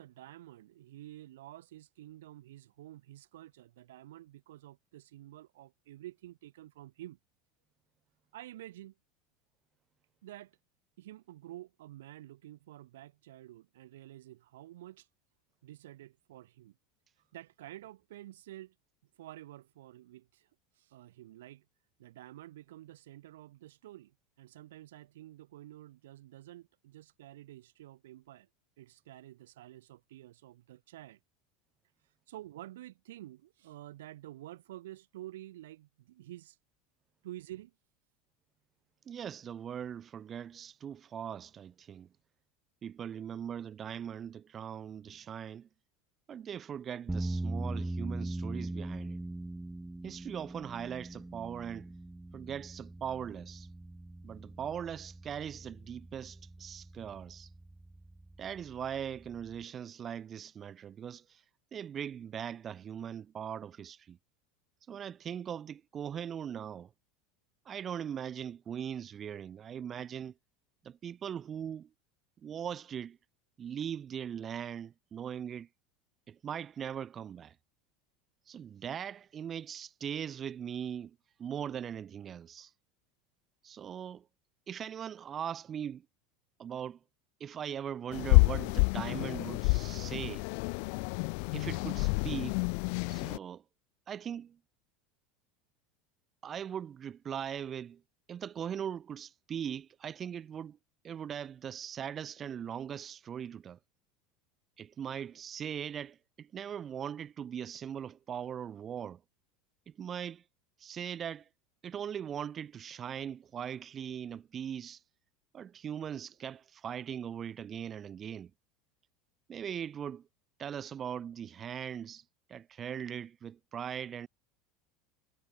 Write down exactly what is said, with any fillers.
the diamond. He lost his kingdom, his home, his culture. The diamond because of the symbol of everything taken from him. I imagine that him grow a man looking for back childhood and realizing how much decided for him. That kind of pain said forever for with uh, him. Like the diamond become the center of the story. And sometimes I think the Koinur just doesn't just carry the history of empire. It carries the silence of tears of the child. So what do you think uh, that the word forget story like his too easily? Yes, the world forgets too fast, I think. People remember the diamond, the crown, the shine, but they forget the small human stories behind it. History often highlights the power and forgets the powerless, but the powerless carries the deepest scars. That is why conversations like this matter because they bring back the human part of history. So when I think of the Kohinoor now, I don't imagine queens wearing. I imagine the people who watched it leave their land knowing it it might never come back. So that image stays with me more than anything else. So if anyone asked me about if I ever wonder what the diamond would say if it could speak, so I think I would reply with if the Kohinoor could speak, I think it would it would have the saddest and longest story to tell. It might say that it never wanted to be a symbol of power or war. It might say that it only wanted to shine quietly in a peace, but humans kept fighting over it again and again. Maybe it would tell us about the hands that held it with pride and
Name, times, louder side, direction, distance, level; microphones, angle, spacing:
voice 1, 0.0-7.2 8.3-9.0 10.2-10.6 11.0-15.1 15.6-16.8 17.3-18.7 19.2-20.5 20.8-21.6 22.0-28.5 28.8-31.2 32.3-36.6 37.2-37.7, right 15 dB, 85° right, 2.6 m, -50 dB
voice 2, 39.1-42.1 42.8-45.7 46.3-49.2 50.0-51.9 52.3-53.7 54.2-57.5 58.4-61.4 61.7-64.2 64.9-66.9 67.7-70.3 70.8-71.9 72.4-73.2 73.6-75.7 76.3-77.5 78.5-82.7 83.6-84.3 84.7-86.1 86.6-87.0 87.4-90.4 91.5-92.6 93.1-93.6 94.1-94.6 96.4-98.0 98.3-100.8 101.0-103.8 104.8-109.2 109.9-110.4 110.8-111.5 111.8-115.0 115.5-118.5 119.5-120.3 120.6-122.2 122.5-124.3, right 8 dB, 35° right, 2.1 m, -40 dB
sound 1, 47.1-59.6, right 2 dB, 10° right, 0.6 m, -41 dB
sound 2, 88.1-93.4, left 37 dB, 70° left, 0.5 m, -28 dB
hypercardioid pair, 100°, 0 cm